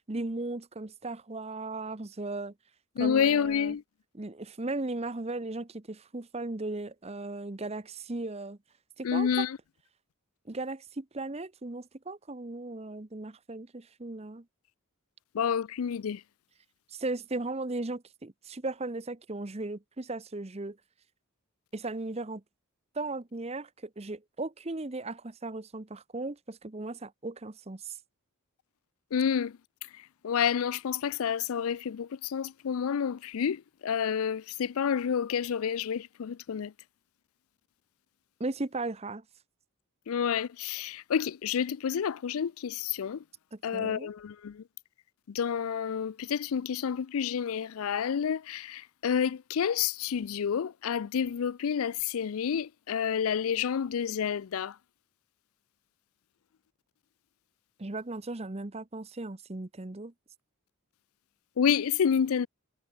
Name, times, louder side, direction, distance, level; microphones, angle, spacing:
voice 1, 0.1-2.5 3.0-3.8 4.1-8.6 9.0-9.5 10.5-14.4 16.9-20.8 21.7-22.4 22.9-23.7 24.0-28.0 38.4-39.2 43.5-44.1 57.8-60.1, right 2 dB, 30° right, 0.8 m, -37 dB
voice 2, 3.0-3.8 9.0-9.5 15.4-16.2 29.1-29.5 30.2-32.1 32.3-33.6 33.8-36.7 40.1-43.2 43.6-44.3 45.4-48.6 49.0-54.7 61.6-62.5, left 7 dB, 75° left, 0.4 m, -29 dB
head